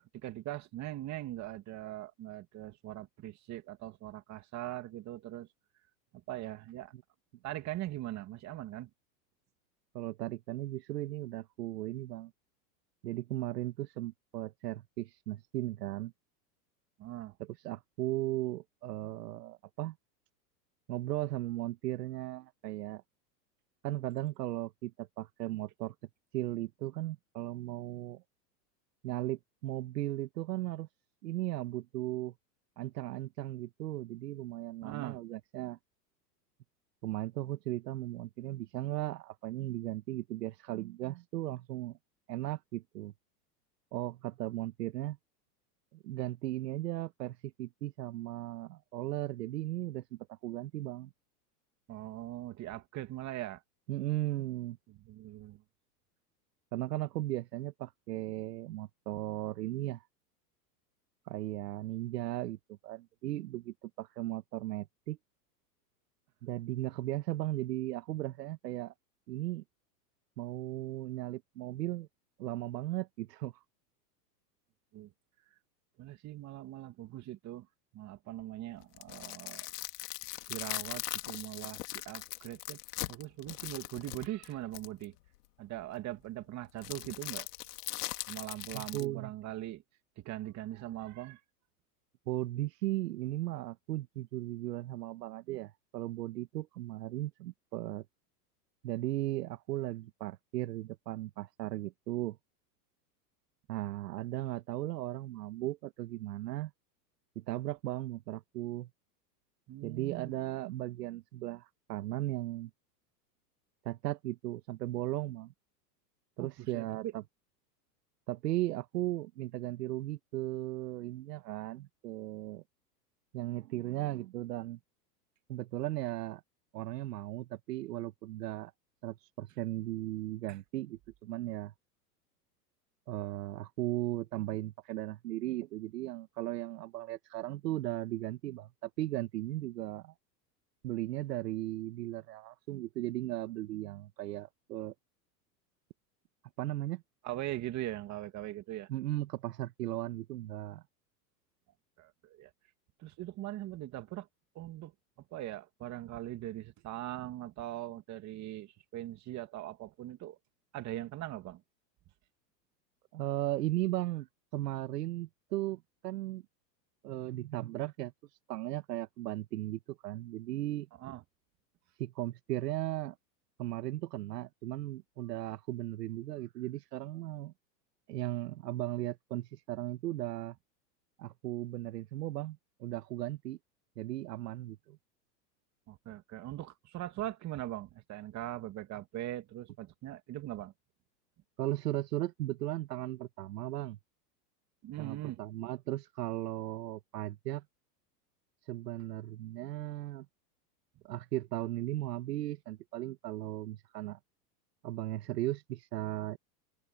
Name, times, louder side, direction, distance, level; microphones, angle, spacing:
voice 1, 0.1-5.5 6.3-6.9 7.4-8.9 17.0-17.4 34.8-35.2 51.9-53.6 54.4-54.5 54.9-55.6 74.9-75.1 76.0-77.7 77.9-79.7 80.5-82.8 83.1-85.1 85.6-87.5 88.3-89.8 90.2-91.4 109.7-110.4 116.4-117.1 147.2-148.9 152.0-152.5 153.0-154.3 154.5-154.9 155.3-160.4 160.7-161.6 171.0-171.2 185.9-190.7 194.8-195.4, right 15 dB, 35° right, 2.5 m, -41 dB
voice 2, 9.9-12.3 13.0-16.1 17.4-19.9 20.9-23.0 23.8-25.9 26.3-28.2 29.0-30.9 31.2-32.3 32.8-35.8 37.0-42.0 42.3-43.1 43.9-45.2 46.0-50.0 50.3-51.1 53.9-54.8 56.7-60.0 61.3-65.2 66.4-68.9 69.3-69.6 70.4-72.1 72.4-73.5 88.7-89.3 92.3-98.0 98.8-102.4 103.7-106.7 107.3-108.9 109.8-112.7 113.8-115.5 116.4-117.2 118.3-122.6 123.3-124.8 125.5-126.4 126.7-128.7 129.0-131.7 133.1-140.1 140.8-144.9 146.6-147.0 148.9-150.8 163.1-164.3 164.5-166.4 167.0-168.1 168.5-170.9 172.0-173.1 173.6-177.5 178.1-180.5 181.2-183.6 184.0-185.0 191.6-194.0 195.0-197.6 198.7-200.3 201.0-204.2 204.8-206.4, right 16 dB, 75° right, 1.5 m, -36 dB
sound 1, 78.8-85.0 86.8-89.0, left 16 dB, 70° left, 2.2 m, -40 dB
hypercardioid pair, 130°, 49 cm